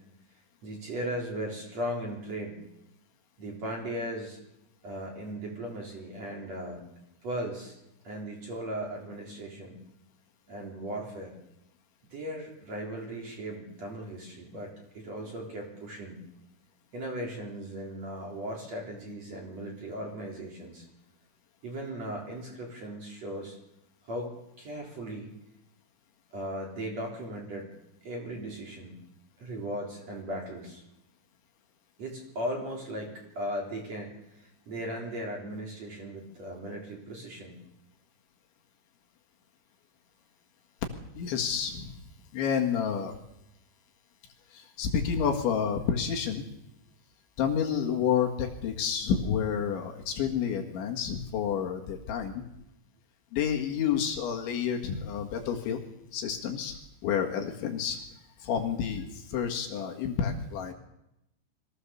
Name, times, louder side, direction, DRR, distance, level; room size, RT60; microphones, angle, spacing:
voice 1, 0.6-2.6 3.4-4.4 4.8-6.8 7.2-7.8 8.0-9.8 10.5-11.4 12.1-16.2 16.9-20.8 21.6-23.6 24.0-25.3 26.3-27.7 28.0-29.0 29.4-30.8 32.0-37.6, right 1 dB, 35° right, -1 dB, 4.3 m, -37 dB
voice 2, 41.1-41.9 42.3-43.2 44.5-46.4 47.4-52.4 53.3-55.8 56.1-56.8 57.0-58.0 58.4-60.7, left 7 dB, 70° left, 2 dB, 4.0 m, -29 dB
23.0 x 16.5 x 7.0 m, 0.85 s
omnidirectional pair, 5.8 m